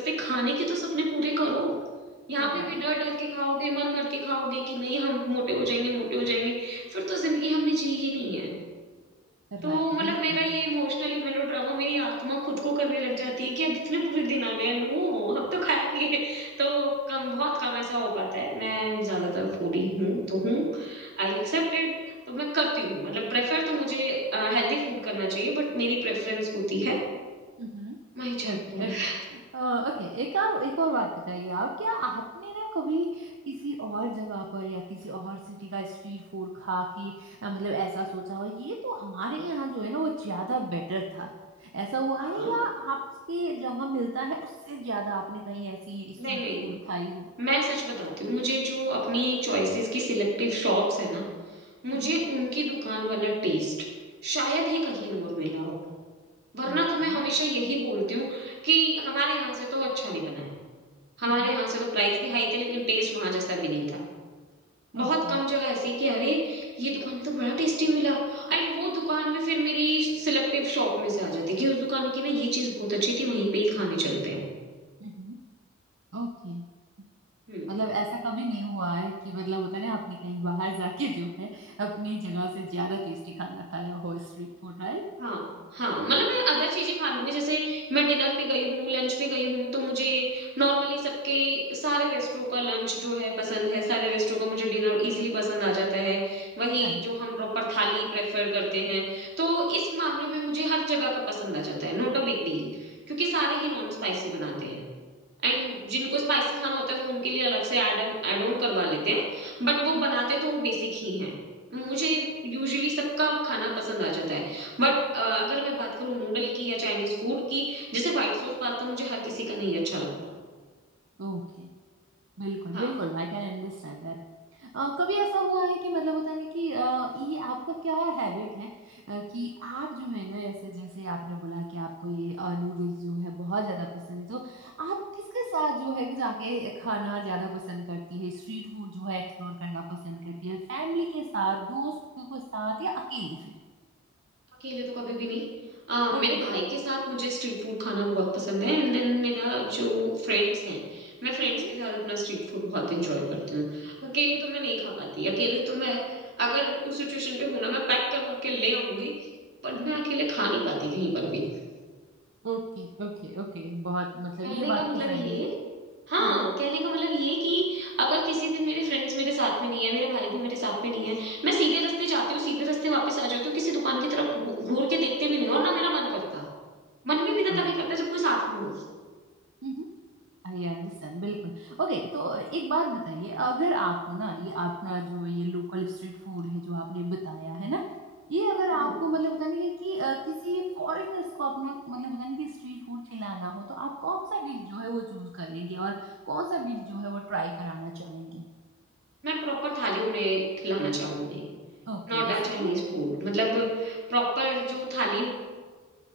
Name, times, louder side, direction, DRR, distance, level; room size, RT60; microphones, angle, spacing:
voice 1, 0.0-1.8 2.3-8.6 9.6-21.9 22.3-27.0 28.1-29.2 42.2-42.6 46.2-46.8 47.4-51.3 51.8-53.9 54.2-55.8 56.5-60.6 61.2-64.0 64.9-74.4 77.5-77.7 85.2-85.4 85.7-104.8 105.4-111.3 111.7-120.1 122.7-122.9 144.6-145.4 145.9-159.3 159.6-161.5 164.4-165.5 166.1-176.4 177.0-178.8 188.8-188.9 199.2-201.4 202.1-205.3, right 1 dB, 55° right, -2 dB, 2.9 m, -28 dB
voice 2, 2.4-2.8 9.5-10.5 27.6-28.0 28.4-41.3 41.6-43.0 43.3-47.3 51.9-52.2 56.7-56.8 57.0-57.2 61.2-61.6 64.9-65.4 75.0-75.4 76.1-76.7 77.7-85.0 96.8-97.0 109.8-110.1 121.2-121.7 122.4-124.2 124.6-143.5 146.1-146.5 151.4-151.7 159.7-160.0 162.4-165.4 166.2-166.5 177.5-177.6 179.6-179.9 180.4-187.8 188.3-198.4 201.9-202.7, right 2 dB, 80° right, 3 dB, 0.8 m, -32 dB
17.0 x 5.8 x 5.4 m, 1.4 s
head